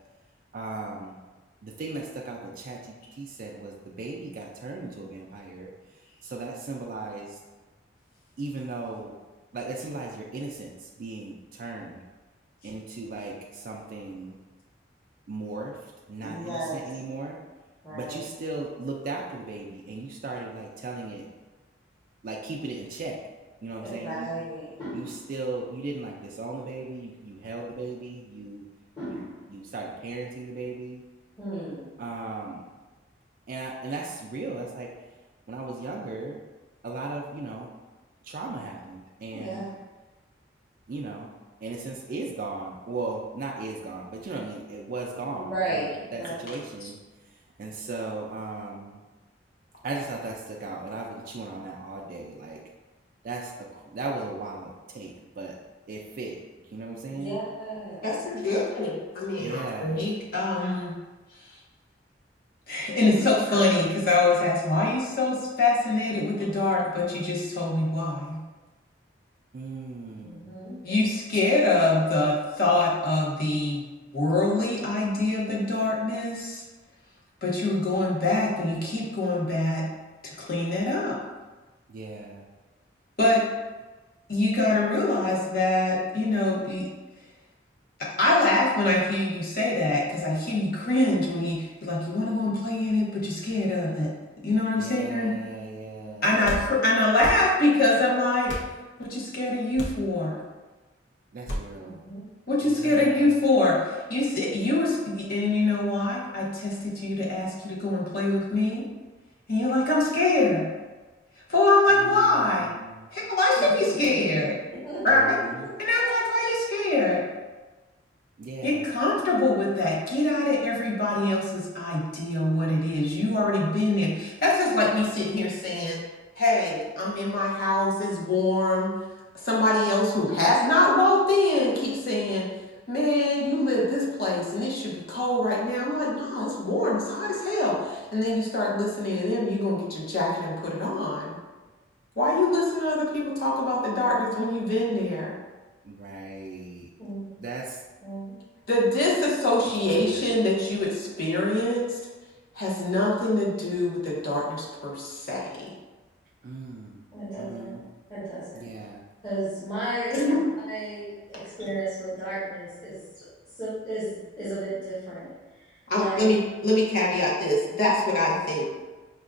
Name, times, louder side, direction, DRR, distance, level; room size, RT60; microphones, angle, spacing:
voice 1, 0.5-1.2 1.6-5.7 6.2-7.4 8.4-9.2 9.5-12.0 12.6-14.4 15.3-17.4 17.9-21.3 22.2-23.2 23.6-24.3 24.9-28.7 29.1-31.0 32.0-32.6 33.5-34.9 35.5-36.4 36.8-37.7 38.2-39.7 40.9-41.3 41.6-47.0 47.6-49.0 49.8-52.6 53.2-55.5 55.9-56.4 56.7-57.4 59.4-60.0 69.5-70.5 81.9-82.5 94.7-96.3 101.3-102.0 102.6-103.4 111.9-113.1 115.1-115.7 118.4-118.9 145.8-146.9 147.4-147.8 149.8-150.2 156.4-157.0 157.4-157.8 158.5-159.0, right 3 dB, 50° right, -1 dB, 0.3 m, -37 dB
voice 2, 16.2-16.8 17.8-18.2 23.8-25.2 29.0-29.6 31.4-31.9 39.3-39.7 45.3-46.3 57.2-58.1 63.1-63.3 70.2-70.8 101.8-102.3 113.6-114.4 114.7-115.2 115.6-116.1 147.0-147.3 148.0-148.3 157.1-157.8 158.1-158.7 159.2-160.3 160.7-163.3 163.5-165.3 165.6-166.2 168.0-168.1 168.6-168.7, right 1 dB, 25° left, -13 dB, 1.1 m, -34 dB
voice 3, 58.0-60.9 62.7-68.4 70.8-73.8 74.1-76.6 77.4-79.9 80.2-81.2 83.2-83.4 84.3-86.9 88.0-94.1 94.4-95.4 96.2-98.5 99.0-100.4 102.5-103.8 104.1-108.9 109.5-110.7 111.5-112.7 113.1-114.6 115.0-115.3 115.8-117.2 118.6-126.0 126.4-128.9 129.4-132.5 132.9-141.4 142.2-145.4 148.7-152.0 152.6-155.5 160.1-160.4 165.9-168.8, left 2 dB, 55° left, -4 dB, 0.8 m, -24 dB
sound 1, 96.4-96.7 97.2-97.4 98.5-98.7 99.8-100.0 101.5-101.7, equal, 85° left, 0.6 m, -32 dB
5.0 x 2.2 x 2.4 m, 1.2 s
head